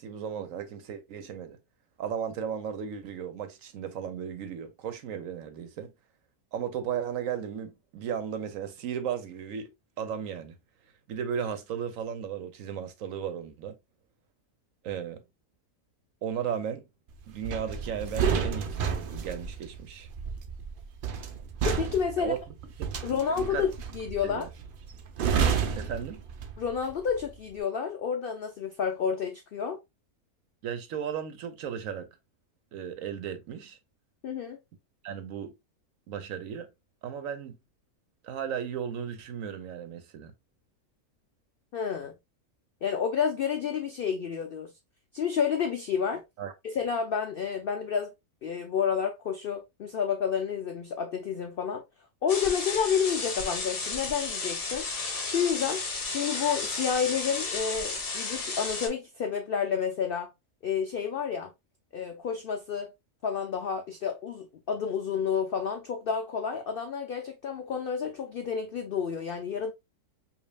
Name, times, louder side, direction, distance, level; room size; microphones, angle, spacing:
voice 1, 0.0-1.6 2.0-5.9 6.5-9.7 10.0-10.6 11.1-13.7 14.8-15.2 16.2-16.8 17.3-20.1 22.2-22.4 23.3-23.7 24.2-24.5 25.8-26.2 30.6-32.1 32.7-33.8 35.0-35.5 36.1-36.7 37.0-37.6 38.2-40.3 46.4-46.5, right 8 dB, 70° right, 1.0 m, -35 dB
sound 1, 17.4-26.8 27.1-27.4, right 6 dB, 85° right, 0.4 m, -31 dB
voice 2, 21.6-22.3 23.0-24.5 26.6-29.8 34.2-34.6 41.7-42.1 42.8-44.7 45.1-46.2 46.6-48.1 48.4-51.8 52.2-54.9 55.2-60.3 60.6-61.5 61.9-62.9 63.2-69.7, left 7 dB, 80° left, 0.5 m, -30 dB
sound 2, 52.3-58.9, left 3 dB, 40° left, 1.2 m, -33 dB
5.2 x 2.7 x 2.2 m
omnidirectional pair, 1.6 m